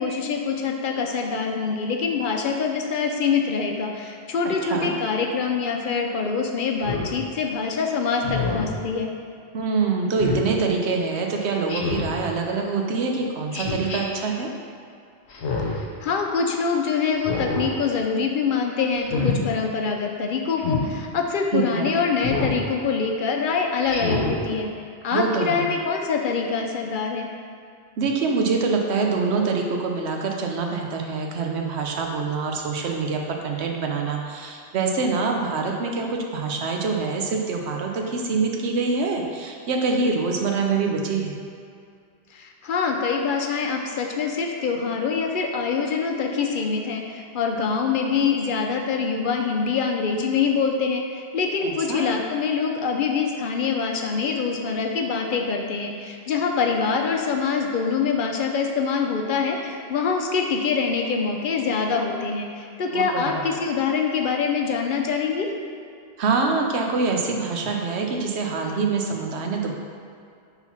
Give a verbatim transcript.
कोशिशें कुछ हद तक असरदार होंगी, लेकिन भाषा का विस्तार सीमित रहेगा। अच्छा। छोटे-छोटे कार्यक्रम या फिर पड़ोस में बातचीत से भाषा समाज तक पहुंचती है। हम्म, तो इतने तरीके हैं, तो क्या लोगों की राय अलग-अलग होती है कि कौन-सा तरीका अच्छा है? हाँ, कुछ लोग जो है वो तकनीक को ज़रूरी भी मानते हैं, तो कुछ परंपरागत तरीकों को। अक्सर ठीक है। पुराने और नए तरीकों को लेकर राय अलग-अलग होती है। वो आपकी तो राय है। में कौन-सा तरीका असरदार है? देखिए, मुझे तो लगता है दोनों तरीकों को मिलाकर चलना बेहतर है, घर में भाषा बोलना और सोशल मीडिया पर कंटेंट बनाना। वैसे ना भारत में क्या कुछ भाषाएं जो है सिर्फ त्योहारों तक ही सीमित की गई है या कहीं रोजमर्रा में भी बची है? हाँ, कई भाषाएं अब सच में सिर्फ त्योहारों या फिर आयोजनों तक ही सीमित हैं और गांव में भी ज़्यादातर युवा हिंदी या अंग्रेजी में ही बोलते हैं। लेकिन कुछ ऐसा? इलाकों में लोग अभी भी स्थानीय भाषा में रोज़मर्रा की बातें करते हैं। जहाँ परिवार और समाज दोनों में भाषा का इस्तेमाल होता है, वहाँ उसके टिके रहने के मौके ज़्यादा होते हैं। तो वो क्या तो आप है। किसी उदाहरण के बारे में जानना चाहेंगी? हाँ, क्या कोई ऐसी भाषा है कि जिसे हाल ही में समुदाय ने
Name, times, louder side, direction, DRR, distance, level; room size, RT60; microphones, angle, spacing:
voice 1, 0.0-9.1 16.0-24.7 25.0-27.3 42.3-65.5, left 5 dB, 60° left, 2 dB, 0.7 m, -25 dB
voice 2, 4.6-4.9 9.5-14.5 21.5-22.0 25.1-25.7 28.0-41.4 51.6-52.2 62.9-63.4 66.2-69.7, right 4 dB, 80° right, 1 dB, 1.0 m, -25 dB
Speech synthesizer, 6.8-7.1 8.2-8.7 10.2-10.5 11.7-12.2 13.5-14.0 15.3-15.8 17.1-17.6 19.0-19.4 20.6-20.9 22.2-22.6 23.9-24.4, left 4 dB, 75° left, 1.1 m, -26 dB
4.4 x 3.9 x 5.5 m, 2.4 s
omnidirectional pair, 1.1 m